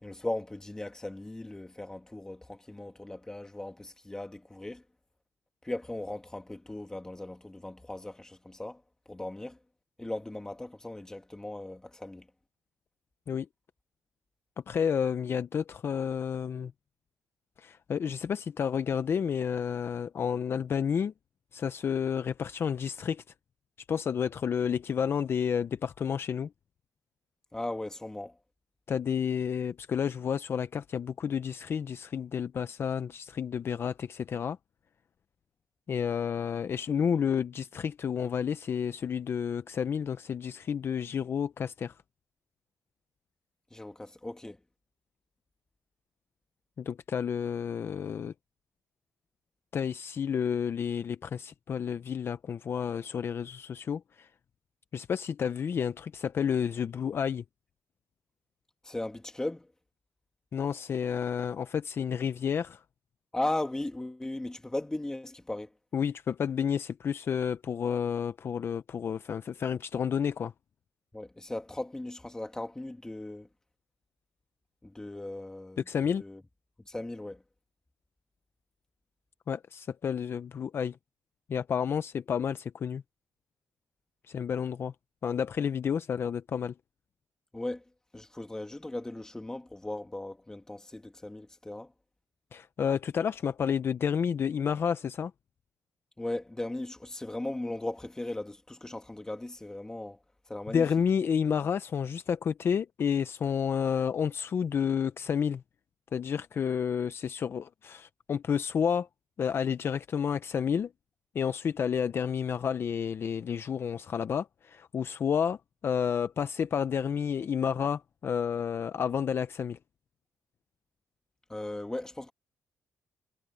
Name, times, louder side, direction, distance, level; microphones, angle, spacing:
voice 1, 0.0-4.8 5.6-8.8 9.1-9.6 10.0-12.3 27.5-28.4 43.7-44.6 58.8-59.7 63.3-65.7 71.1-73.5 74.8-76.4 76.9-77.4 87.5-87.8 88.1-91.9 96.2-100.2 100.5-100.9 121.5-122.3, left 1 dB, 10° left, 2.5 m, -37 dB
voice 2, 14.7-16.7 17.6-21.1 21.5-23.2 23.9-26.5 28.9-34.6 35.9-42.0 46.8-48.3 49.7-54.3 54.9-57.4 60.5-62.8 65.9-70.5 75.9-76.2 79.5-81.0 81.5-83.0 84.3-84.9 85.2-86.7 92.5-95.3 100.7-105.6 106.1-109.1 109.4-110.9 111.3-119.8, left 7 dB, 45° left, 0.5 m, -30 dB
cardioid pair, 120°, 6 cm